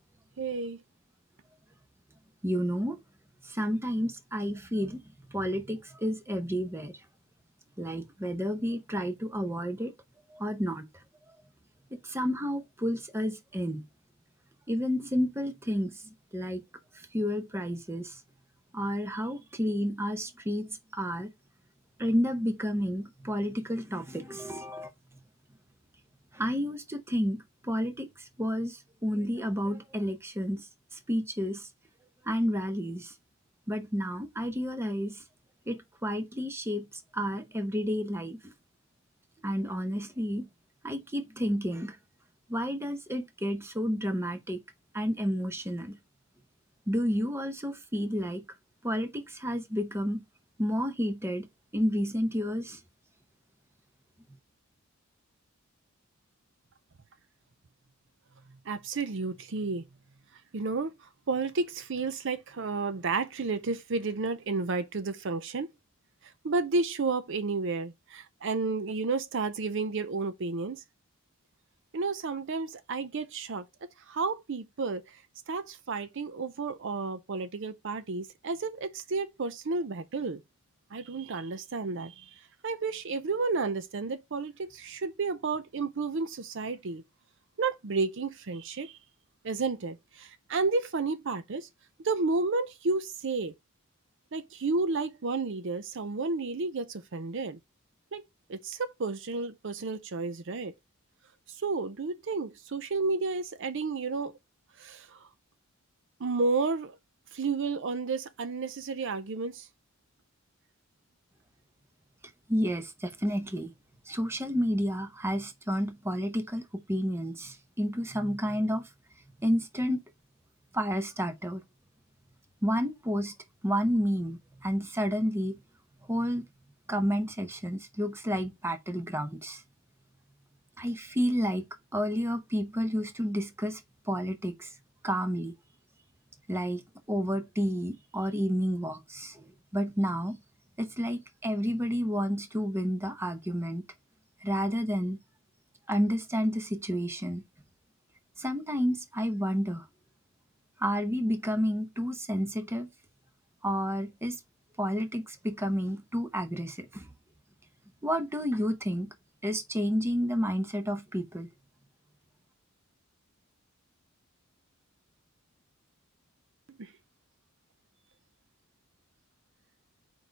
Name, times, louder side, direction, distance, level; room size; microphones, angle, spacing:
voice 1, 0.4-0.8 58.7-59.8 60.5-60.9 61.3-65.7 66.4-70.8 71.9-73.6 74.1-75.0 75.5-80.4 80.9-87.0 87.6-89.0 89.4-91.7 92.0-93.5 94.3-97.6 98.1-98.2 98.5-100.7 101.6-104.4 104.8-105.2 106.2-107.0 107.3-109.7 166.7-166.9, right 3 dB, 60° right, 0.6 m, -31 dB
voice 2, 2.4-3.0 3.4-5.0 5.3-6.9 7.8-9.9 10.3-10.9 11.9-13.8 14.7-16.6 16.9-18.2 18.7-21.3 22.0-24.9 26.3-31.7 32.2-33.1 33.7-35.2 35.7-38.5 39.4-40.5 40.8-42.0 42.5-44.6 44.9-46.0 46.9-48.4 48.8-50.2 50.6-51.5 51.7-52.8 112.5-113.7 114.1-118.8 119.4-120.0 120.7-121.6 122.6-123.3 123.6-125.6 126.1-126.5 126.9-129.6 130.8-131.7 131.9-134.8 135.0-135.5 136.5-136.8 137.1-140.4 140.8-143.8 144.4-145.2 145.9-147.4 148.4-149.9 150.8-152.9 153.6-154.4 154.8-157.1 158.0-159.1 159.4-161.5, equal, 10° right, 0.8 m, -30 dB
4.7 x 4.3 x 5.2 m
head